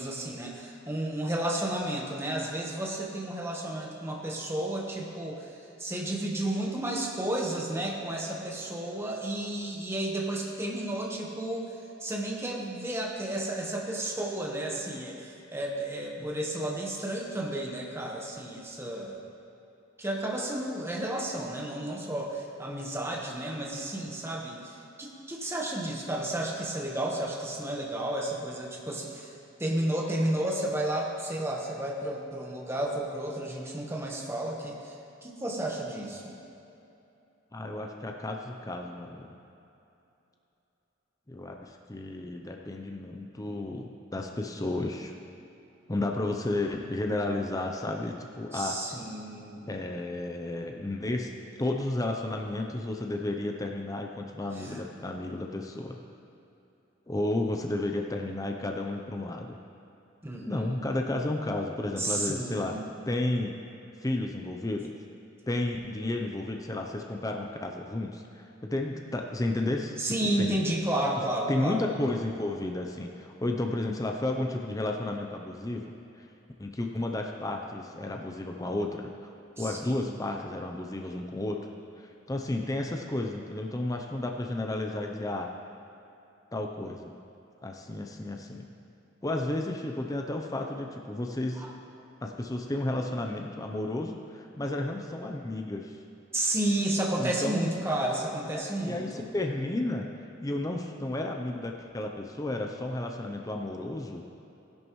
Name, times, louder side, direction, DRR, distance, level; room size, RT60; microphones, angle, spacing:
voice 1, 0.0-5.5 5.8-11.7 12.0-19.2 20.0-29.3 29.6-35.0 35.2-36.4 48.5-49.8 54.5-54.8 60.2-60.7 62.0-63.1 70.0-71.8 79.6-80.4 91.6-91.7 92.0-92.2 96.3-99.3, right 1 dB, 15° right, -1 dB, 1.2 m, -32 dB
voice 2, 37.5-39.3 41.3-45.1 45.9-48.8 49.7-51.3 51.6-56.0 57.1-59.6 60.4-62.8 63.1-63.5 64.0-64.9 65.5-70.6 71.5-75.9 76.2-76.3 76.6-81.7 82.0-85.5 86.5-87.1 87.6-88.7 89.2-91.6 92.2-96.0 97.2-97.8 98.5-100.1 100.4-104.2, left 2 dB, 20° left, 2 dB, 0.6 m, -32 dB
16.0 x 11.0 x 3.1 m, 2.8 s
head